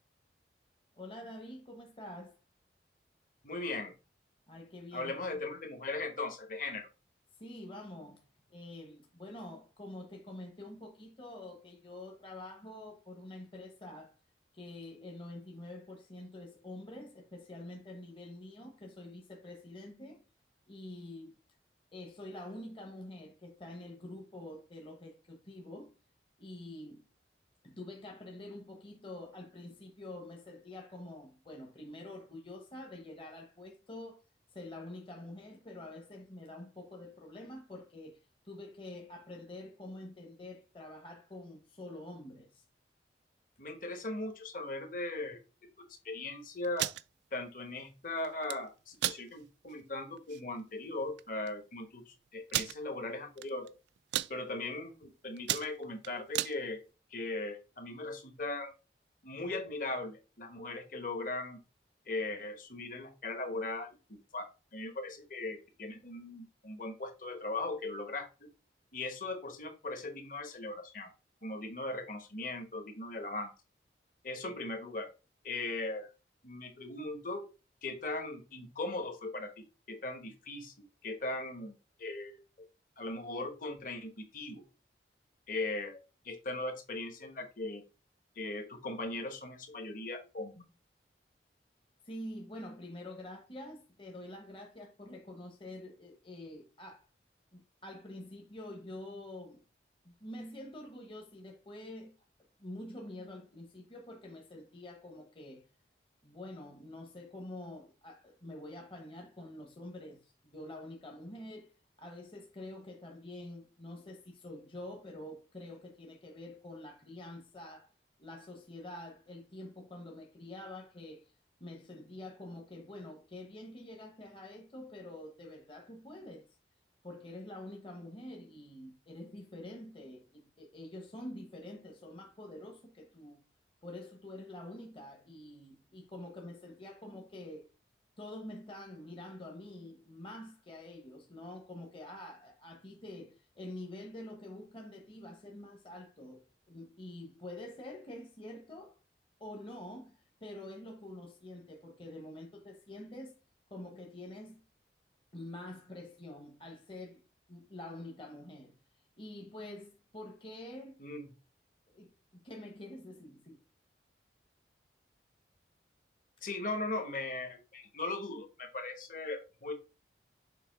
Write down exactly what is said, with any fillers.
Hola David, ¿cómo estás? Muy bien. Ay, qué bien. Hablemos de temas de mujeres entonces, de género. Sí, vamos. Eh, bueno, como te comenté un poquito, que yo trabajo por una empresa que el noventa y nueve por ciento es hombres, especialmente a nivel mío, que soy vicepresidente, y eh, soy la única mujer que está en el grupo de los ejecutivos. Y tuve que aprender un poquito, al principio me sentía como, bueno, primero orgullosa de llegar al puesto, ser la única mujer, pero a veces me da un poco de problemas porque tuve que aprender cómo entender trabajar con solo hombres. Me interesa mucho saber de, de tu experiencia, tanto en esta situación que me estás comentando como anterior, uh, como en tus experiencias laborales anteriores, pero también permíteme comentarte que, que a mí me resulta muy admirable las mujeres que logran eh, subir en la escala laboral y triunfar. A mí me parece que, que tienes un, un buen puesto de trabajo, que lo lograste, y eso de por sí me parece digno de celebración, como digno de reconocimiento, digno de alabanza. Eso en primer lugar. Eh, me pregunto qué tan incómodo fue para ti, qué tan difícil, qué tan eh, a lo mejor contraintuitivo eh, esta nueva experiencia en la que eh, tus compañeros son en su mayoría hombres. Sí, bueno, primero gracias, te doy las gracias por reconocer, eh, eh, a- al principio yo me siento orgullosa y después mucho miedo al principio porque me sentía como que, bueno, no sé cómo ah, me voy a apañar con los hombres, yo la única mujer. A veces creo que también, no sé si soy yo, pero creo que tiene que ver con la crianza, la sociedad, el tiempo cuando me criaba, que me sentía como que, bueno, qué bien que llegaste a esto, pero de verdad tú puedes, porque eres la única mujer y eres diferente. Y, e- ellos son diferentes, son más poderosos que tú, por eso tú eres la única. Y, y como que me sentía como que todos me están mirando a mí más que a ellos, ¿no? Como que, ah, a ti te, el nivel de lo que buscan de ti va a ser más alto. Y puede ser que es cierto o no, pero es lo que uno siente, porque de momento te sientes como que tienes más presión al ser la única mujer. Y pues, ¿por qué? Mm, ¿Qué me quieres decir? Sí. sí, no, no, no, me, no lo dudo, me parece muy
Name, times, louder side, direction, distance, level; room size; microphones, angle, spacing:
voice 1, 1.0-2.3 4.5-5.1 7.4-8.2 8.5-14.1 14.5-20.2 20.7-21.4 21.9-25.9 26.4-27.0 27.6-34.2 34.5-38.2 38.4-42.6 92.0-97.0 97.5-99.6 100.0-102.2 102.6-105.6 106.2-111.7 112.0-117.9 118.2-121.3 121.6-126.5 127.0-133.4 133.8-137.7 138.2-149.0 149.4-153.3 153.7-154.6 155.3-157.2 157.5-158.7 159.2-161.0 161.9-163.6, left 1 dB, 30° left, 1.0 m, -47 dB
voice 2, 3.4-3.9 4.9-6.9 43.6-45.4 46.0-46.9 47.3-53.7 54.3-56.8 57.1-58.7 59.2-61.6 62.1-63.9 64.3-64.5 64.7-68.3 68.9-71.1 71.4-73.5 74.2-75.1 75.4-76.1 76.4-77.4 77.8-80.7 81.0-81.7 82.0-82.4 83.0-84.6 85.5-87.8 88.3-90.6 161.0-161.3 166.4-169.7, left 2 dB, 50° left, 1.3 m, -39 dB
sound 1, 46.6-47.0 48.2-48.6 49.0-49.2 49.7-49.8 50.2-50.4 51.2-51.3 51.5-51.6 52.5-52.8 53.4-53.7 54.0-54.3 54.9-55.1 55.4-56.5, right 13 dB, 75° right, 0.3 m, -33 dB
6.8 x 2.9 x 5.2 m
head